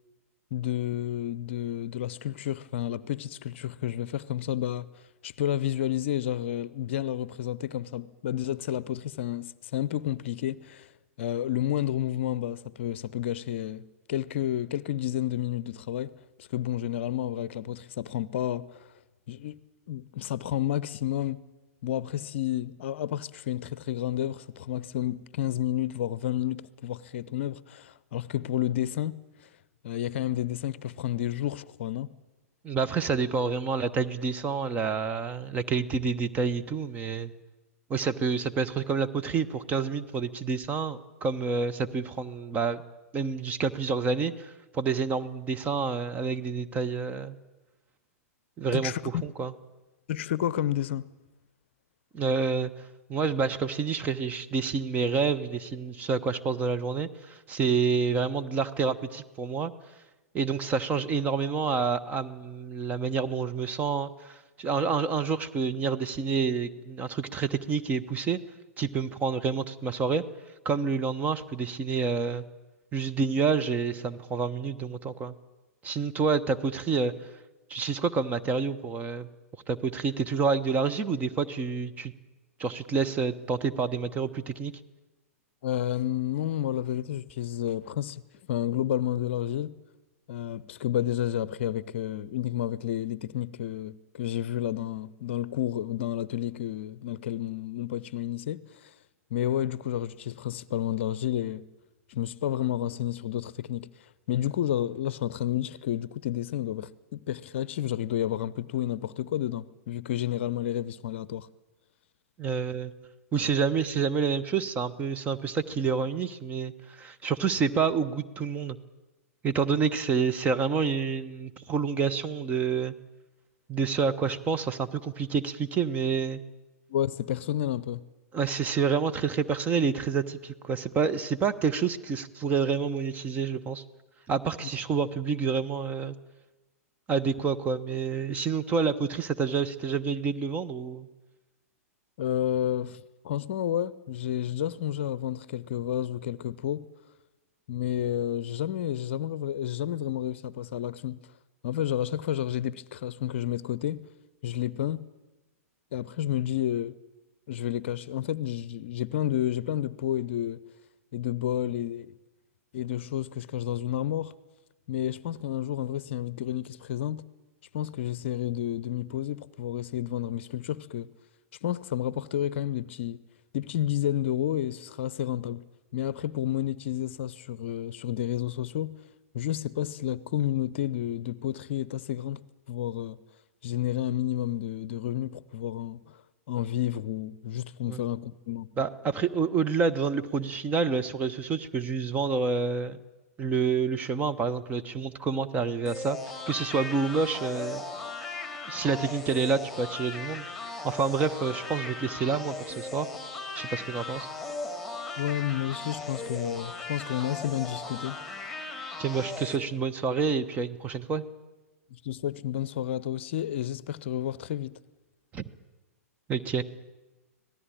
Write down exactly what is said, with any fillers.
de, de, de la sculpture, enfin la petite sculpture que je vais faire comme ça, bah, je peux la visualiser et genre euh, bien la représenter comme ça. Bah, déjà, tu sais, la poterie, c'est un, c'est un peu compliqué. Euh, le moindre mouvement, bah, ça peut, ça peut gâcher euh, quelques, quelques dizaines de minutes de travail. Parce que bon, généralement, en vrai, avec la poterie, ça prend pas, je- ça prend maximum. Bon, après, si, à, à part si tu fais une très très grande œuvre, ça prend maximum quinze minutes, voire vingt minutes pour pouvoir créer ton œuvre. Alors que pour le dessin, euh, il y a quand même des dessins qui peuvent prendre des jours, je crois, non? Bah après, ça dépend vraiment de la taille du dessin, la, la qualité des détails et tout, mais ouais, ça peut, ça peut être comme la poterie pour quinze minutes pour des petits dessins, comme euh, ça peut prendre bah, même jusqu'à plusieurs années pour des énormes dessins euh, avec des détails euh, Toi, tu vraiment fais quoi, profonds, quoi. toi, tu fais quoi comme dessin? Euh, moi, je- bah, je- comme je t'ai dit, je, préfère, je dessine mes rêves, je dessine ce à quoi je pense dans la journée. C'est vraiment de l'art thérapeutique pour moi. Et donc ça change énormément à, à m- la manière dont je me sens. Un, un- un jour, je peux venir dessiner un truc très technique et poussé, qui peut me prendre vraiment toute ma soirée. Comme le lendemain, je peux dessiner euh, juste des nuages et ça me prend vingt minutes de mon temps, quoi. Sinon, toi, ta poterie, euh, tu utilises quoi comme matériau pour, euh, pour ta poterie? T'es toujours avec de l'argile ou des fois tu, tu, genre, tu te laisses euh, tenter par des matériaux plus techniques? Euh, non, moi, la vérité, j'utilise euh, principe, enfin, globalement de l'argile. Euh, parce que bah, déjà, j'ai appris avec, euh, uniquement avec les, les techniques euh, que j'ai vues là dans, dans le cours, dans l'atelier que, dans lequel mon, mon pote il m'a initié. Mais ouais, du coup, genre, j'utilise principalement de l'argile et je me suis pas vraiment renseigné sur d'autres techniques. Mais du coup, genre, là, je suis en train de me dire que du coup, tes dessins, ils doivent être hyper créatifs. Genre, il doit y avoir un peu tout et n'importe quoi dedans, vu que généralement, les rêves, ils sont aléatoires. Euh, oui, c'est jamais, c'est jamais la même chose. C'est un peu, c'est un peu ça qui les rend uniques, mais surtout, c'est pas au goût de tout le monde. Étant donné que c'est, c'est vraiment une prolongation de, de ce à quoi je pense. Enfin, c'est un peu compliqué à expliquer, mais Ouais, c'est personnel un peu. ouais, c'est, c'est vraiment très, très personnel et très atypique, quoi. C'est pas, c'est pas quelque chose que je pourrais vraiment monétiser, je pense. À part que si je trouve un public vraiment, euh, adéquat, quoi. Mais sinon, toi, la poterie, ça t'a déjà, c'était déjà bien l'idée de le vendre ou? Euh, franchement, ouais, j'ai j'ai déjà songé à vendre quelques vases ou quelques pots, mais euh, j'ai jamais, j'ai jamais, vra- j'ai jamais vraiment réussi à passer à l'action. En fait, genre, à chaque fois, genre, j'ai des petites créations que je mets de côté, je les peins, et après, je me dis, euh, je vais les cacher. En fait, j'ai j'ai plein de, j'ai plein de pots et de, et de bols et, et de choses que je cache dans une armoire. Mais je pense qu'un jour, en vrai, s'il y a un vide-grenier qui se présente, je pense que j'essaierai de, de m'y poser pour pouvoir essayer de vendre mes sculptures parce que je pense que ça me rapporterait quand même des petits, des petites dizaines d'euros et ce sera assez rentable. Mais après, pour monétiser ça sur, euh, sur des réseaux sociaux, je sais pas si la communauté de, de poterie est assez grande pour pouvoir euh, générer un minimum de, de revenus pour pouvoir en, en vivre ou juste pour me Ouais. faire un complément. Bah, après, au- au-delà de vendre le produit final, euh, sur les réseaux sociaux, tu peux juste vendre euh, le, le chemin. Par exemple, tu montres comment t'es arrivé à ça. Que ce soit beau ou moche, euh, si la technique elle est là, tu peux attirer du monde. Enfin bref, euh, je pense que je vais te laisser là, moi, pour ce soir. Je sais pas ce que t'en penses. Ouais, moi aussi, je pense que, je pense qu'on a assez bien discuté. Ok, bah, je te souhaite une bonne soirée et puis à une prochaine fois. Je te souhaite une bonne soirée à toi aussi et j'espère te revoir très vite. Ok.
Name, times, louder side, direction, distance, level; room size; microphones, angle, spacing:
voice 1, 0.5-4.9 5.2-10.9 11.2-13.8 14.1-16.1 16.4-18.8 19.3-19.6 19.9-21.4 21.8-29.2 29.8-32.1 48.7-49.2 50.1-51.1 85.6-88.2 88.5-89.8 90.3-98.9 99.3-101.6 102.1-103.9 104.3-111.5 126.9-128.0 142.2-146.9 147.7-151.2 151.6-154.0 154.4-155.1 155.9-157.0 157.5-160.6 161.1-162.1 162.7-164.3 164.9-167.2 167.7-171.1 171.6-173.2 173.5-175.6 175.9-178.9 179.3-182.4 182.7-183.2 183.6-186.2 186.5-188.7 205.2-208.2 211.9-214.7, left 11 dB, 50° left, 0.7 m, -30 dB
voice 2, 32.6-37.3 37.9-42.8 43.1-47.3 48.6-49.5 52.1-52.7 53.1-59.7 60.3-68.4 68.8-70.2 70.6-72.4 72.9-75.3 75.8-77.1 77.7-79.3 79.7-82.1 82.6-84.7 112.4-112.9 113.3-118.8 119.4-122.9 123.7-126.4 128.3-133.8 134.3-136.1 137.1-141.1 187.9-188.0 188.8-193.0 193.4-197.8 198.7-200.4 200.8-203.1 203.5-204.3 209.0-211.2 215.3-215.4 216.3-216.6, right 5 dB, 20° right, 1.0 m, -28 dB
sound 1, 195.9-209.6, left 3 dB, ahead, 3.3 m, -38 dB
25.5 x 18.0 x 8.9 m
figure-of-eight pair, 105°, 8 cm